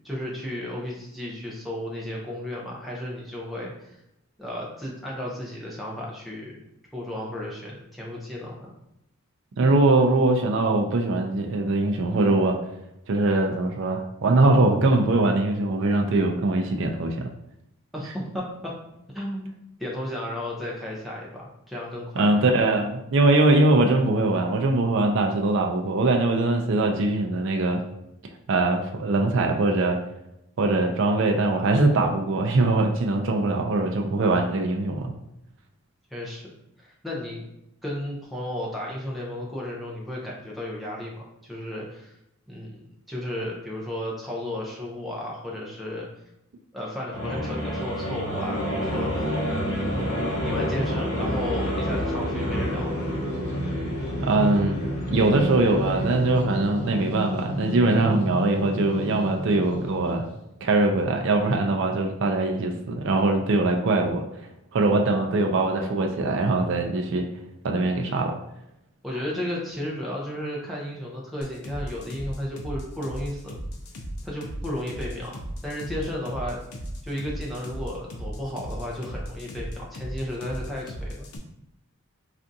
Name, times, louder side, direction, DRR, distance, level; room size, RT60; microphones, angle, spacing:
voice 1, 0.0-3.7 4.4-6.6 6.9-8.7 17.9-18.4 19.1-19.5 19.8-22.3 36.1-36.4 36.8-37.5 37.8-42.1 42.5-42.8 43.1-46.1 46.7-49.3 49.8-53.1 69.0-73.6 74.2-76.6 77.0-81.3, left 1 dB, ahead, -4 dB, 0.5 m, -33 dB
voice 2, 9.6-12.6 13.1-17.3 22.2-27.8 28.5-30.0 30.6-35.1 54.2-54.8 55.1-60.2 60.6-64.2 64.7-67.3 67.6-68.4, right 2 dB, 55° right, 3 dB, 0.4 m, -22 dB
sound 1, 47.0-60.3, equal, 50° left, 0.9 m, -29 dB
Troy's Hard Trance kick and hi hat, 71.4-81.4, equal, 80° left, 0.5 m, -36 dB
3.4 x 2.5 x 2.6 m, 0.85 s
head